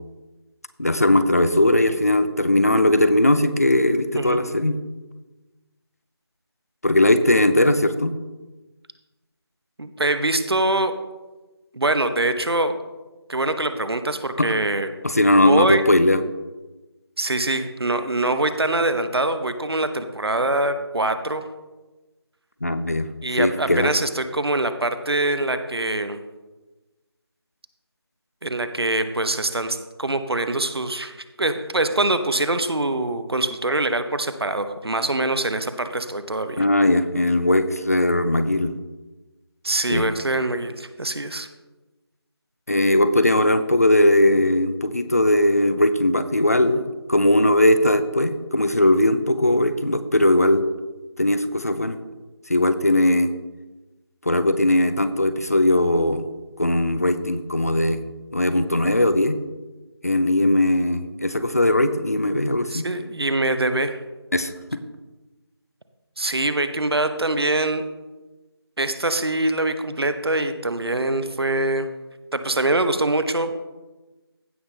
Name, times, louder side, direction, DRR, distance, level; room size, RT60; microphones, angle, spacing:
voice 1, 0.8-4.8 6.8-8.1 14.4-14.5 15.0-16.2 22.6-23.1 23.4-23.9 36.6-38.7 39.9-40.1 42.7-50.6 51.2-52.0 52.5-53.3 54.2-56.2 56.6-58.0 58.3-59.4 60.0-62.9 64.3-64.8, left 1 dB, 35° left, 11 dB, 0.5 m, -19 dB
voice 2, 9.8-10.9 11.7-12.7 13.3-14.9 15.4-15.8 17.2-21.4 23.2-26.2 28.4-36.6 39.6-41.5 62.7-64.0 66.2-67.8 68.8-71.9 72.3-73.5, right 2 dB, 65° right, 10 dB, 1.0 m, -24 dB
15.5 x 5.7 x 3.3 m, 1.1 s
figure-of-eight pair, 170°, 14 cm